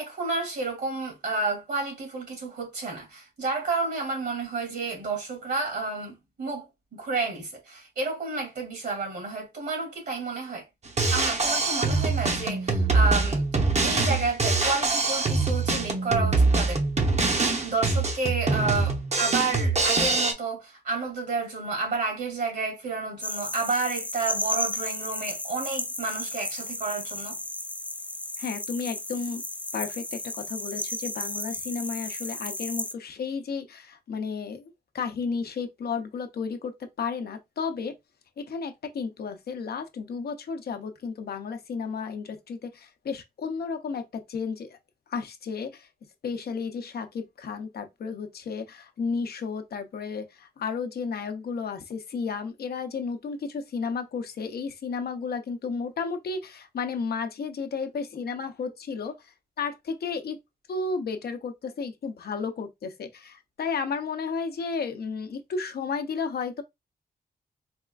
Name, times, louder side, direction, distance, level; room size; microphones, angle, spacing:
voice 1, 0.0-10.7 11.1-13.4 13.8-16.8 17.6-27.4, right 3 dB, 75° right, 2.3 m, -30 dB
Drum kit, 10.9-20.3, right 3 dB, 45° right, 0.7 m, -24 dB
sound 1, 23.2-32.9, left 1 dB, 10° left, 0.3 m, -34 dB
voice 2, 28.4-29.4 29.7-36.7 37.0-38.0 38.4-44.8 45.1-45.9 46.2-60.4 60.7-66.6, left 5 dB, 75° left, 0.6 m, -33 dB
4.2 x 2.3 x 2.3 m
cardioid pair, 85°, 16 cm